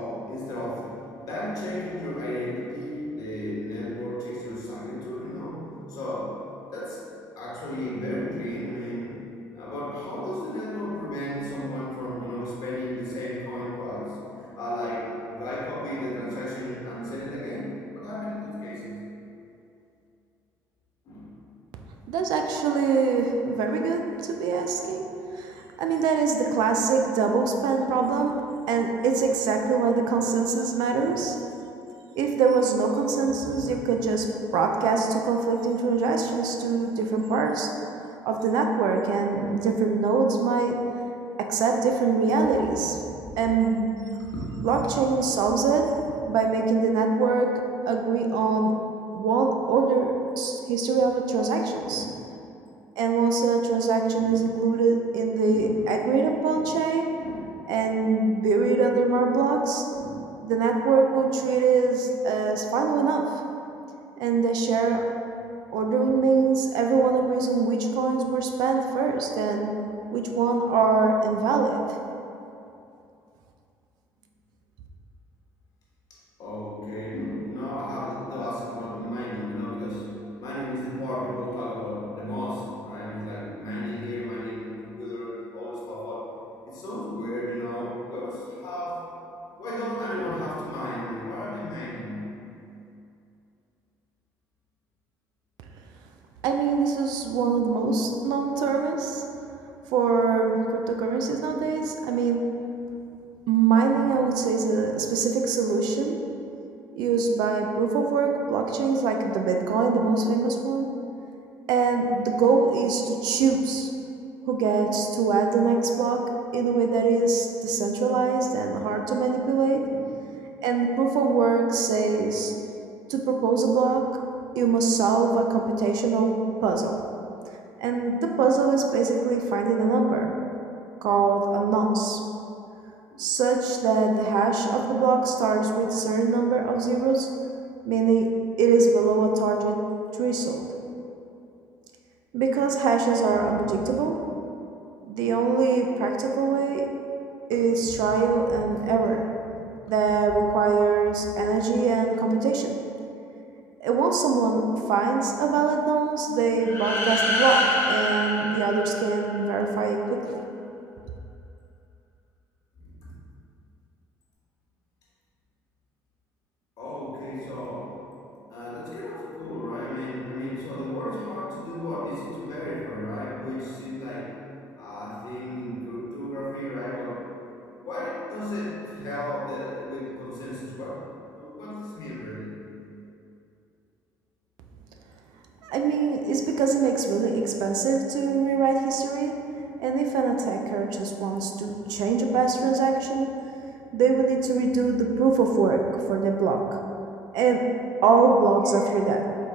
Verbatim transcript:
instead of them checking your identity, the network checks your signature, you know. So that's actually very clean. I mean, uh, but how does the network prevent someone from, you know, spending the same coin twice? Uh, like if I copy the transaction and send it again, what happened in those cases? That's actually very good to be asking. I mean, that is the classic double spend problem, and it's exactly why the consensus matters. If there was no consensus, you could just broadcast two conflicting transactions to different parts of the network, and different nodes might accept different realities. And blockchain solves it by making the network agree on one order history of the transactions. And once a transaction is included in the agreed upon chain and buried under more blocks, the network will treat it as, as final enough. And the share ordering means everyone agrees on which coins were spent first and which one are invalid. Okay, now I have to ask about mining, you know, because mining is the part people talk about the most, right? I mean, like mining here, mining in computers, all this stuff, but it sounds weird, you know. Why does have, why does anyone have to mine? I mean, what are they mining? I mean, this is one of the most known terms for cryptocurrencies nowadays. I mean, mining, I would say, is a specific solution used by proof of work blockchains like the Bitcoin, the most famous one. And the goal is to choose who gets to add the next block in a way that is decentralized and hard to manipulate. And proof of work says to propose a block, you must solve a computational puzzle. And the puzzle is basically finding a number called a nonce, such that the hash of the block starts with a certain number of zeros, meaning it is below a target threshold. Because hashes are unpredictable, the only practical way is trial and error that requires energy and computation. And once someone finds a valid nonce, they broadcast the block and the others can verify it quickly. Okay, so uh, that's kind of cool, right? I mean, I mean, so the word is hard to do but easy to verify, right? Which seems like a thing in cryptography, right? But why does it help the, with the consensus? What what does it mean really? I mean, it's because it makes really expensive to rewrite history, and if an attacker just wants to change a past transaction, they will need to redo the proof of work for the block, and all blocks after that.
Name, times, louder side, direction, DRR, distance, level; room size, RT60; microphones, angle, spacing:
voice 1, 0.0-6.4 6.7-7.0 7.4-9.2 9.5-19.0 21.0-21.3 30.9-31.3 33.4-33.7 39.3-39.7 44.2-44.6 51.8-52.2 54.1-54.4 55.4-55.8 56.5-56.7 57.2-57.6 58.7-59.0 59.9-60.3 76.1-86.3 86.6-89.1 89.5-92.3 104.0-104.2 119.8-120.3 143.8-143.9 147.8-147.9 163.0-163.1 166.8-168.0 168.5-174.4 174.8-177.2 177.8-181.0 181.3-182.5, left 1 dB, 65° left, -6 dB, 1.4 m, -34 dB
voice 2, 22.1-31.3 32.2-37.7 38.2-40.9 41.4-43.0 43.4-43.9 44.6-48.8 49.1-52.0 53.0-57.1 57.7-59.8 60.4-63.3 64.2-65.1 65.7-69.7 70.1-71.8 96.4-99.2 99.9-102.7 103.5-106.3 107.0-110.9 111.7-113.9 114.5-119.9 120.6-122.5 123.1-124.1 124.6-127.0 127.8-130.3 131.0-132.2 133.2-137.3 137.8-139.8 140.2-140.7 142.3-144.2 145.0-146.9 147.5-149.2 149.9-152.8 153.8-160.4 185.6-189.4 189.8-193.3 193.9-196.8 197.3-199.3, right 4 dB, 80° right, 4 dB, 0.4 m, -23 dB
sound 1, 156.6-159.6, left 2 dB, 35° left, 0.7 m, -26 dB
4.4 x 3.2 x 3.5 m, 2.7 s
cardioid pair, 85°, 7 cm